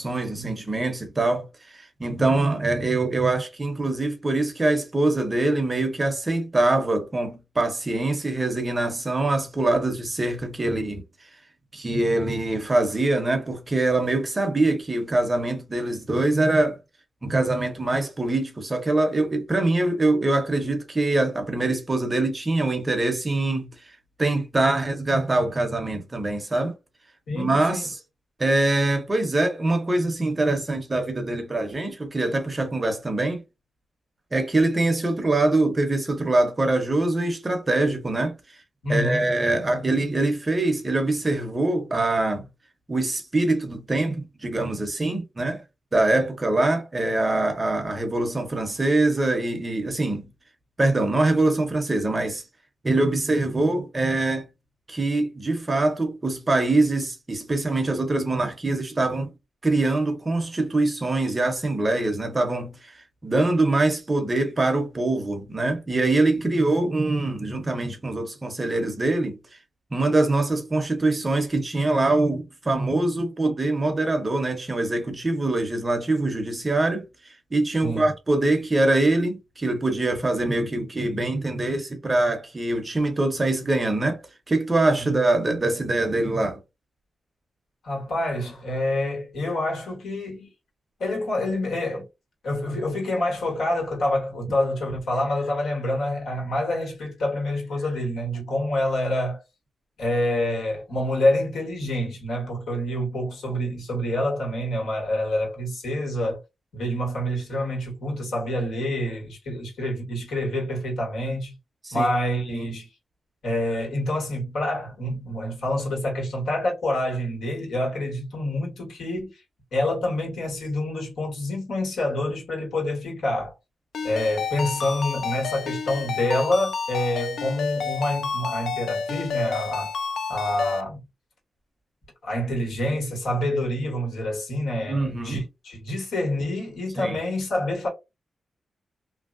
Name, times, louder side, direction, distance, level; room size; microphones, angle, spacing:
voice 1, 0.0-11.0 11.7-16.8 17.2-23.7 24.2-26.7 27.3-27.9 28.4-33.4 34.3-38.6 38.9-42.4 42.9-45.6 45.9-50.3 50.8-52.4 52.8-54.5 54.9-59.3 59.6-69.4 69.9-84.2 84.5-86.6 111.8-112.1 112.5-112.7 134.9-135.4 137.0-137.2, right 2 dB, 20° right, 0.6 m, -24 dB
voice 2, 27.3-27.9 38.8-39.3 77.8-78.1 85.0-85.2 87.8-90.5 91.0-92.1 92.4-99.4 100.0-106.4 106.7-111.6 111.9-112.9 113.4-119.4 119.7-123.5 124.0-129.9 130.3-131.0 132.2-137.9, left 1 dB, 90° left, 1.9 m, -27 dB
Ringtone, 123.9-130.8, left 5 dB, 70° left, 0.4 m, -30 dB
2.9 x 2.7 x 2.5 m
wide cardioid pair, 175°, 0 cm